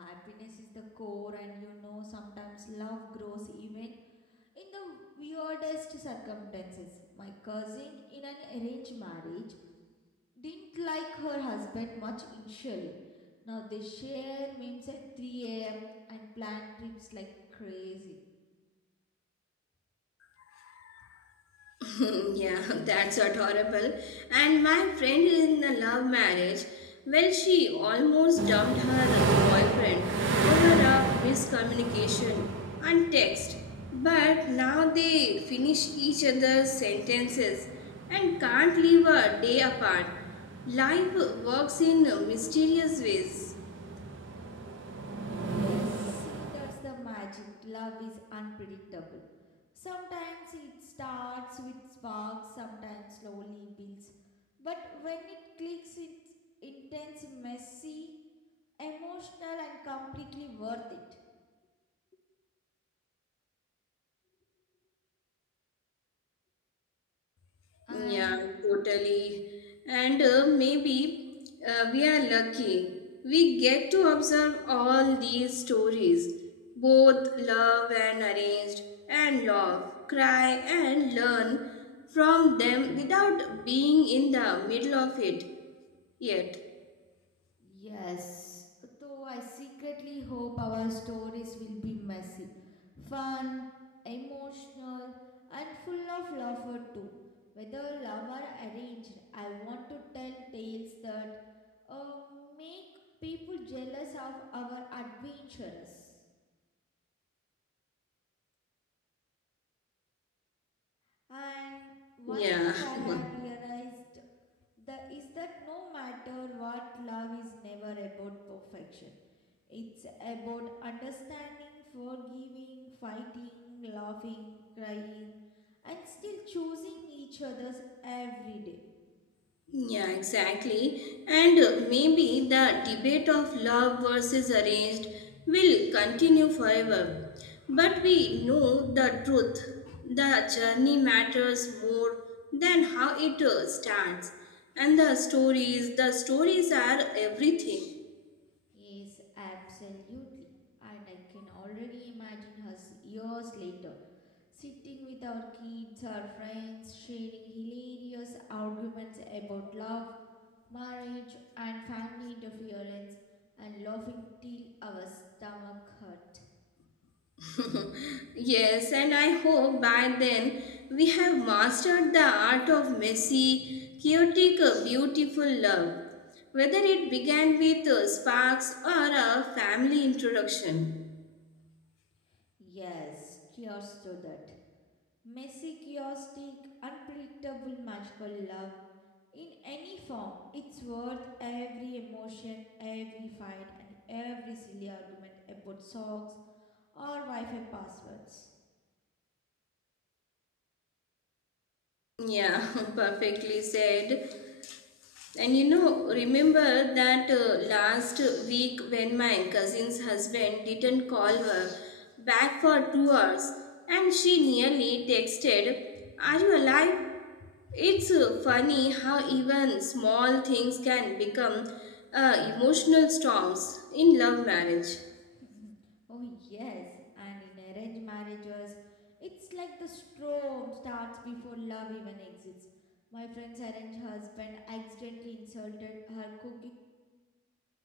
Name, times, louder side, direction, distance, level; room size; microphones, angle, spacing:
voice 1, 0.0-4.0 4.5-6.9 7.1-9.4 10.4-12.9 13.4-17.3 17.5-18.2 45.3-49.2 49.8-51.8 52.0-54.1 54.6-56.1 56.6-58.1 58.8-61.0 67.9-68.4 87.6-93.6 94.0-95.1 95.5-97.1 97.5-101.3 101.9-102.8 103.2-106.1 111.3-111.9 112.2-114.2 114.8-119.1 119.7-125.4 125.8-128.8 148.7-150.5 150.8-153.9 154.2-160.1 160.7-163.1 163.6-166.5 182.6-184.6 185.2-186.6 186.8-188.8 189.3-196.4 196.9-198.5 225.3-225.7 226.1-226.9 227.2-228.8 229.2-232.5 233.1-236.7, left 2 dB, 25° left, 0.4 m, -42 dB
voice 2, 21.8-30.1 30.4-32.5 32.8-33.5 33.9-37.6 38.1-40.2 40.7-43.4 67.9-69.4 69.9-71.2 71.6-72.9 73.2-76.3 76.8-78.8 79.1-81.7 82.1-85.4 86.2-86.5 112.3-113.2 129.7-142.2 142.5-144.2 144.8-147.9 167.4-176.0 176.5-181.1 202.2-204.4 204.6-204.8 205.3-213.5 213.9-215.8 216.2-217.1 217.7-221.7 222.1-225.0, left 6 dB, 85° left, 0.4 m, -26 dB
sound 1, 28.4-46.7, right 3 dB, 65° right, 0.5 m, -33 dB
6.1 x 4.8 x 6.1 m
head